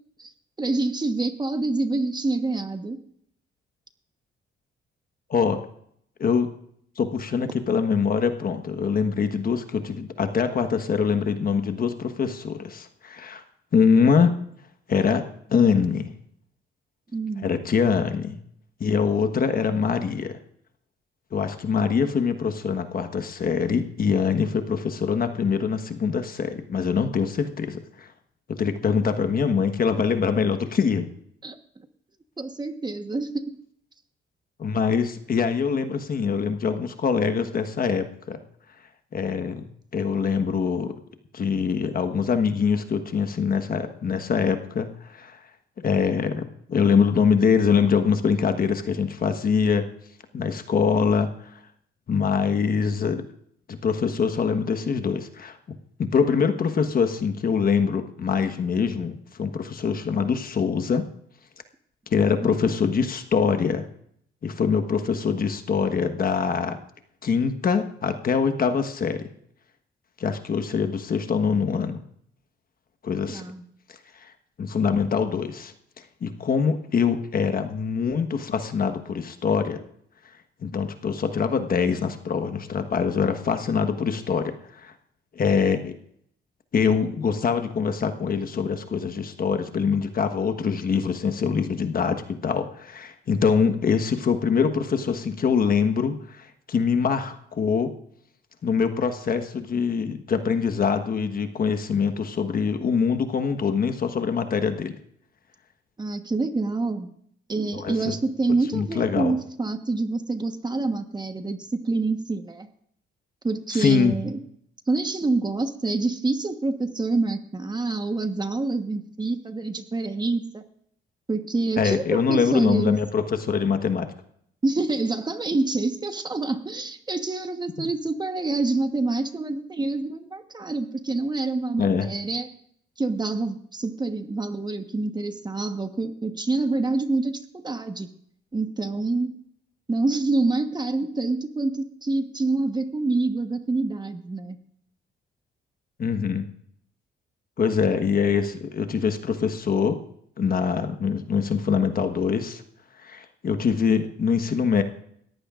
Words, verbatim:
pra gente ver qual adesivo a gente tinha ganhado. Ó, eu tô puxando aqui pela memória, pronto. Eu lembrei de duas que eu tive. Até a quarta série eu lembrei do nome de duas professoras. Uma era Anne, Hum. era tia Anne, e a outra era Maria. Eu acho que Maria foi minha professora na quarta série e Anne foi professora na primeira ou na segunda série, mas eu não tenho certeza. Eu teria que perguntar para minha mãe, que ela vai lembrar melhor do que eu. Com certeza. Mas, e aí eu lembro assim, eu lembro de alguns colegas dessa época. É, eu lembro de alguns amiguinhos que eu tinha assim nessa, nessa época. É, eu lembro do nome deles, eu lembro de algumas brincadeiras que a gente fazia na escola, mas eh, de professor eu só lembro desses dois. O pro- primeiro professor assim que eu lembro mais mesmo foi um professor chamado Souza, que ele era professor de história e foi meu professor de história da quinta até a oitava série, que acho que hoje seria do sexto ao nono ano, coisa assim, Tá. no Fundamental dois. E como eu era muito fascinado por história, então, tipo, eu só tirava dez nas provas, nos trabalhos, eu era fascinado por história. É, eu gostava de conversar com ele sobre as coisas de história, tipo, ele me indicava outros livros sem ser o livro didático e tal. Então, esse foi o primeiro professor assim que eu lembro que me marcou no meu processo de, de aprendizado e de conhecimento sobre o mundo como um todo, nem só sobre a matéria dele. Ah, que legal. É, Então, e eu essa acho que tem foi muito assim, a muito ver com o legal. fato de você gostar da matéria, da disciplina em si, né? Sim, Porque quando a gente não gosta, é difícil o professor marcar ou as aulas em si fazerem diferença. Porque eu tive é, eu não lembro o nome da minha professores. professora de matemática. Exatamente, é isso que eu ia falar. Eu tive professores super legais de matemática, mas assim, eles não me marcaram, porque não era uma É, matéria que eu dava super valor, o que me interessava, o que eu, eu tinha, na verdade, muita dificuldade. Então, não, não marcaram tanto quanto que tinham a ver comigo, as afinidades, né? uhum. Pois é, e é esse- eu tive esse professor na, no, no ensino fundamental dois. Eu tive no ensino médio.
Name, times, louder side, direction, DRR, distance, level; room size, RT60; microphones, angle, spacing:
voice 1, 0.6-3.0 17.1-17.5 31.4-31.6 32.4-33.4 62.4-62.5 73.3-73.6 106.0-107.1 107.5-112.7 113.4-114.4 114.9-120.6 121.3-123.0 124.6-132.5 133.0-138.1 138.5-139.3 139.9-144.6, right 3 dB, 20° right, 8 dB, 1.2 m, -26 dB
voice 2, 5.3-5.7 6.2-6.5 7.0-13.4 13.7-14.3 14.9-16.1 17.4-18.4 18.8-20.4 21.3-28.1 28.5-31.1 34.6-38.4 39.1-39.6 39.9-40.9 41.3-45.4 45.8-49.9 50.3-51.3 52.1-53.2 53.7-55.6 56.0-61.1 62.1-63.9 64.4-66.8 67.2-69.3 70.2-72.0 73.0-73.4 74.2-74.3 74.6-75.7 76.2-79.8 80.6-84.9 85.3-85.9 86.7-98.0 98.6-104.9 107.7-108.2 108.7-109.3 113.7-114.2 121.8-124.1 127.8-127.9 131.8-132.1 146.0-146.5 147.6-150.0 150.4-152.6 153.0-154.8, left 6 dB, 45° left, 8 dB, 1.3 m, -24 dB
19.5 x 14.5 x 2.5 m, 0.68 s
cardioid pair, 90°, 20 cm